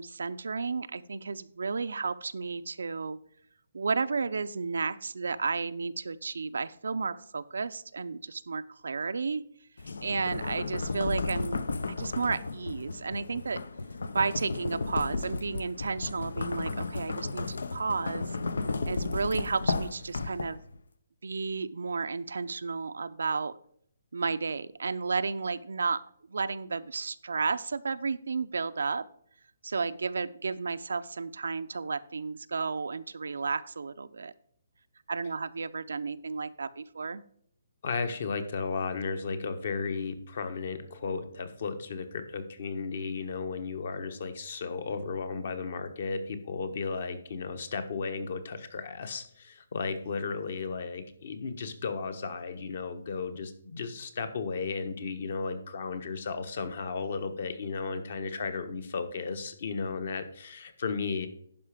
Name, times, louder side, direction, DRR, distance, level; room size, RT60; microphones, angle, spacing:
voice 1, 0.0-3.2 3.7-9.4 10.0-11.6 11.9-13.6 14.1-18.3 18.8-20.6 21.2-23.5 24.1-26.0 26.3-29.1 29.6-34.3 35.1-37.2, right 4 dB, 80° right, 13 dB, 0.5 m, -32 dB
sound 1, 9.8-20.8, left 3 dB, 85° left, 0.7 m, -34 dB
voice 2, 37.8-61.3, left 4 dB, 45° left, 9 dB, 1.2 m, -34 dB
11.0 x 5.1 x 5.0 m, 0.65 s
hypercardioid pair, 170°, 0 cm